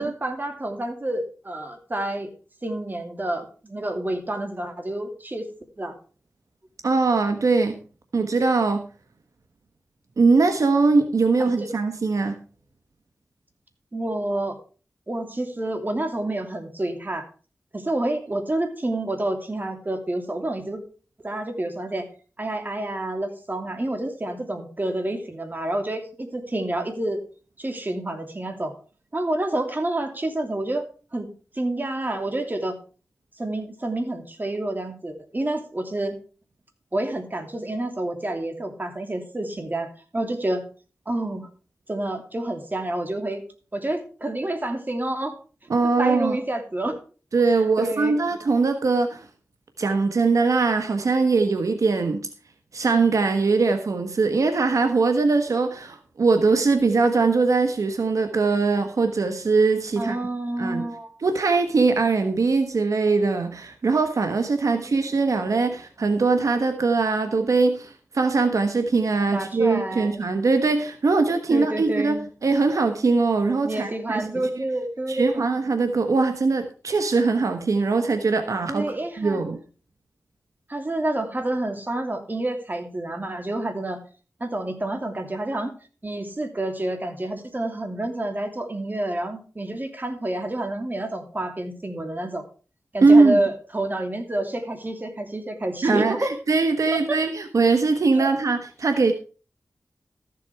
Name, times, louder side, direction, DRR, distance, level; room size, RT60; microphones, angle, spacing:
voice 1, 0.0-2.3 2.6-5.5 5.8-6.0 11.4-11.7 13.9-14.6 15.1-17.3 17.7-20.8 21.2-22.1 22.4-27.2 27.6-28.7 29.1-30.8 31.1-31.3 31.5-32.7 33.4-36.2 36.9-40.6 41.1-41.5 41.9-43.4 43.7-45.4 46.0-47.0 47.8-48.2 60.0-61.1 64.7-65.1 69.3-70.3 71.5-72.2 73.6-75.5 78.7-79.4 80.7-84.0 84.4-85.7 86.0-92.4 92.9-96.4 96.9-97.2 98.2-98.3, right 1 dB, 35° right, 5 dB, 2.7 m, -28 dB
voice 2, 6.8-7.8 8.1-8.8 10.2-12.3 45.7-46.4 47.3-49.2 49.8-52.2 52.7-60.2 60.6-60.9 61.2-74.2 74.6-74.7 75.1-78.9 79.2-79.6 93.0-93.4 95.8-99.1, right 4 dB, 75° right, 7 dB, 1.2 m, -21 dB
14.0 x 7.6 x 4.7 m, 0.37 s
cardioid pair, 50°, 6 cm